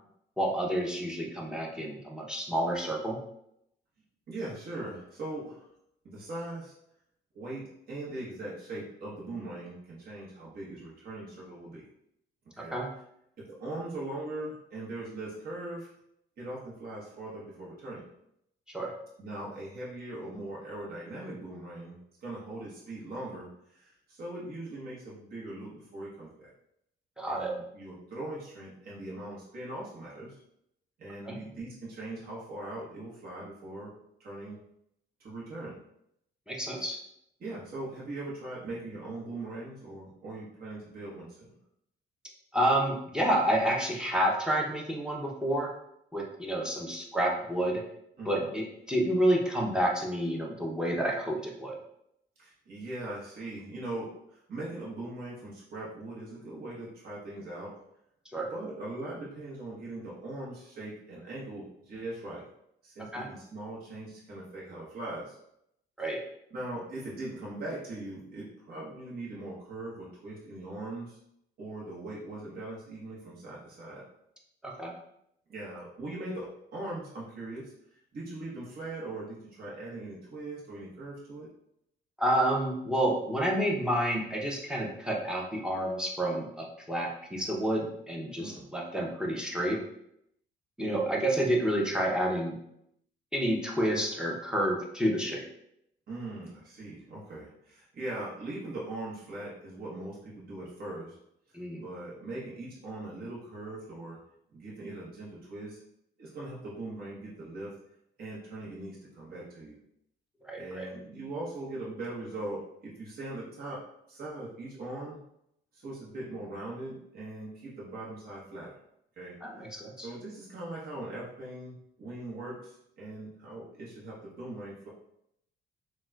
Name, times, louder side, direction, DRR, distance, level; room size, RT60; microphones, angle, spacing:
voice 1, 0.4-3.2 12.7-12.9 18.7-18.9 27.2-27.5 31.2-31.4 36.5-37.0 42.5-45.7 46.1-47.8 48.3-51.8 58.3-58.5 63.1-63.3 66.0-66.2 74.6-74.9 82.2-89.8 90.8-92.5 93.3-95.4 101.5-101.8 110.4-110.9 119.4-120.1, right 1 dB, 5° right, -2 dB, 0.6 m, -29 dB
voice 2, 4.3-5.7 6.0-6.7 7.3-11.8 12.6-12.8 13.4-15.9 16.4-18.0 19.2-22.0 22.2-26.5 27.2-30.4 31.0-33.9 34.2-34.6 35.2-35.8 37.4-41.6 48.2-48.5 52.4-57.7 58.5-62.4 62.8-65.4 66.5-71.2 71.6-74.0 75.5-77.7 78.1-81.5 88.4-88.7 96.1-101.2 101.7-104.2 104.5-105.8 106.2-107.7 108.2-109.8 110.6-113.8 114.1-115.2 115.7-118.8 119.2-119.6 120.0-124.9, right 2 dB, 50° right, -6 dB, 1.0 m, -40 dB
4.1 x 2.2 x 2.3 m, 0.76 s
cardioid pair, 90°, 20 cm